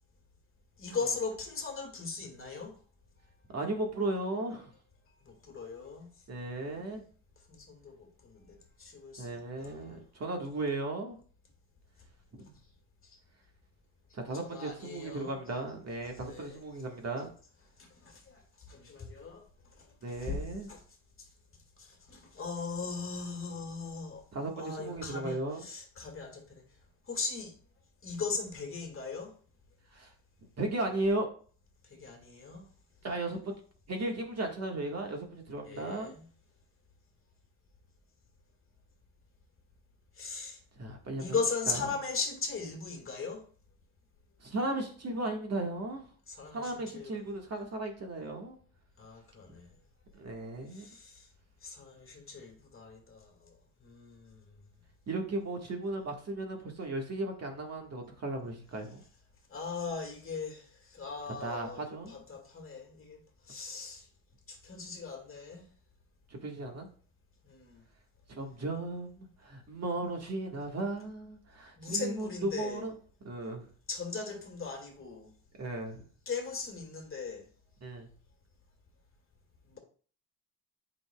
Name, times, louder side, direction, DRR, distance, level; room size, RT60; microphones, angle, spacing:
voice 1, 0.8-2.7 5.2-6.1 7.5-10.0 14.4-15.4 16.0-16.6 17.8-18.4 18.7-19.4 19.8-20.4 20.7-20.8 21.8-24.2 24.6-26.6 27.1-27.5 28.0-29.3 31.9-32.6 35.6-36.3 40.2-40.6 41.2-43.4 46.3-47.2 49.0-49.7 50.7-51.3 51.6-54.5 59.5-63.2 63.5-64.1 64.5-65.7 66.7-66.8 67.4-67.8 71.8-72.8 73.9-75.3 76.3-77.5 79.7-79.8, left 4 dB, 30° left, 2 dB, 2.1 m, -39 dB
voice 2, 3.5-4.7 6.3-7.0 9.2-11.2 12.4-12.5 14.1-17.3 20.0-20.7 24.3-25.6 29.9-30.1 30.6-31.3 33.0-33.6 33.9-36.1 40.8-41.2 41.7-41.8 44.4-46.1 46.5-48.6 50.2-50.9 55.1-59.0 61.4-62.2 66.4-66.9 68.3-72.9 73.2-73.7 75.6-76.0 77.8-78.1, right 2 dB, 35° right, 2 dB, 1.7 m, -35 dB
7.8 x 5.7 x 2.3 m, 0.43 s
supercardioid pair, 90°, 45 cm